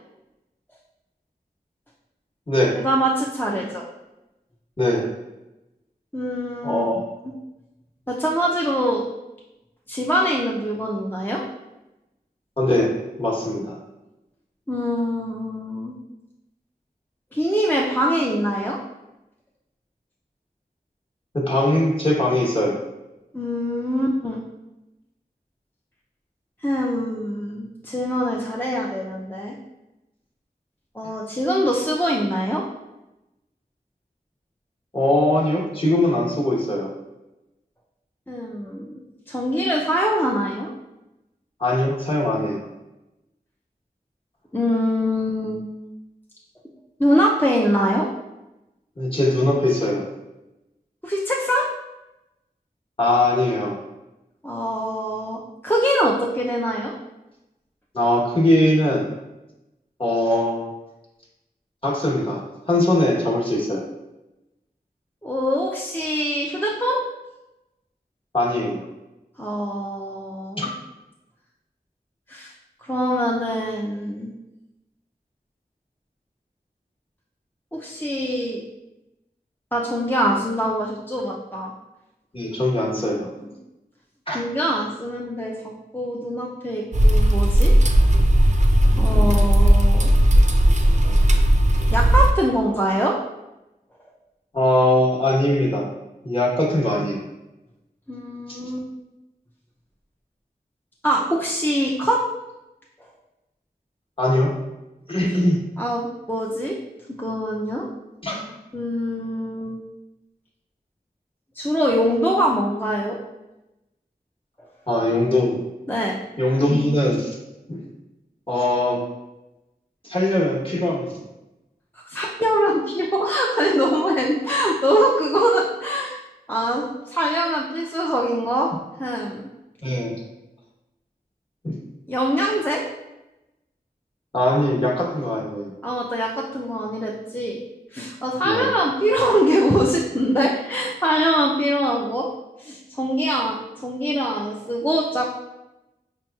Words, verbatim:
네. 나마치 차례죠. 네. 음, 어, 마찬가지로 집안에 있는 물건인가요? 아, 네, 맞습니다. 음, 비님의 방에 있나요? 방, 제 방에 있어요. 음, 흠, 질문을 잘해야 되는데. 어, 지금도 쓰고 있나요? 어, 아니요. 지금은 안 쓰고 있어요. 음, 전기를 사용하나요? 아니요, 사용 안 해요. 음, 눈앞에 있나요? 네, 제 눈앞에 있어요. 혹시 책상? 아, 아니에요. 어, 크기는 어떻게 되나요? 아, 크기는, 어, 작습니다. 한 손에 잡을 수 있어요. 어, 혹시 휴대폰? 아니에요. 어, 그러면은, 혹시, 나 전기 안 쓴다고 하셨죠? 맞다. 네, 전기 안 써요. 전기 안 쓰는데 자꾸 눈앞에 있고, 뭐지? 어, 약 같은 건가요? 어, 아닙니다. 약 같은 거 아니에요. 음, 아, 혹시 컵? 아니요. 아, 뭐지? 잠깐만요. 음, 주로 용도가 뭔가요? 아, 용도. 네. 용도는, 어, 살려면 필요합니다. 살려면 필요, 아니, 너무, 애- 너무 그거는, 아, 살려면 필수적인 거? 흠, 네. 영양제? 아니, 약 같은 거 아니에요. 아, 맞다. 약 같은 거 아니랬지. 아, 네. 살려면 필요한 게 뭐지, 근데? 살려면 필요한 거? 전기 안, 전기를 안 쓰고, 짝,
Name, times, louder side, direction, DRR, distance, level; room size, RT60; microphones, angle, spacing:
voice 1, 2.8-3.8 6.1-6.9 8.1-9.0 9.9-11.4 14.7-15.9 17.3-18.8 23.3-24.4 26.6-29.6 30.9-32.6 38.3-39.0 39.3-40.7 44.5-45.7 47.0-48.1 51.0-51.7 54.4-56.9 65.2-67.0 69.4-70.7 72.3-72.5 72.8-74.3 77.7-78.6 79.7-81.7 82.9-83.0 83.4-83.5 84.3-87.7 89.0-90.1 91.9-93.2 98.1-98.8 101.0-102.2 105.8-106.7 107.2-107.9 108.7-109.8 111.6-113.2 115.9-116.2 122.1-126.2 126.5-128.7 129.0-129.4 132.1-132.8 135.8-137.6 137.9-142.3 142.6-145.4, equal, 10° left, -3 dB, 0.4 m, -23 dB
voice 2, 4.8-5.1 6.6-7.0 12.6-12.9 13.2-13.8 21.3-22.8 34.9-36.9 41.6-42.6 49.0-50.1 53.0-53.8 57.9-59.0 60.0-60.7 61.8-63.9 68.3-68.9 70.6-70.7 82.3-83.3 84.3-84.4 94.5-95.9 96.2-97.3 98.5-98.6 104.2-104.5 105.1-105.6 108.2-108.4 114.9-115.6 116.4-117.4 117.7-117.8 118.5-119.0 120.0-121.2 129.8-130.1 131.6-131.8 134.3-135.7 138.4-138.7, left 1 dB, 30° left, -4 dB, 1.0 m, -21 dB
sound 1, 86.9-92.3, equal, 45° right, 0.4 m, -16 dB
5.1 x 2.8 x 2.3 m, 0.97 s
wide cardioid pair, 40°, 17 cm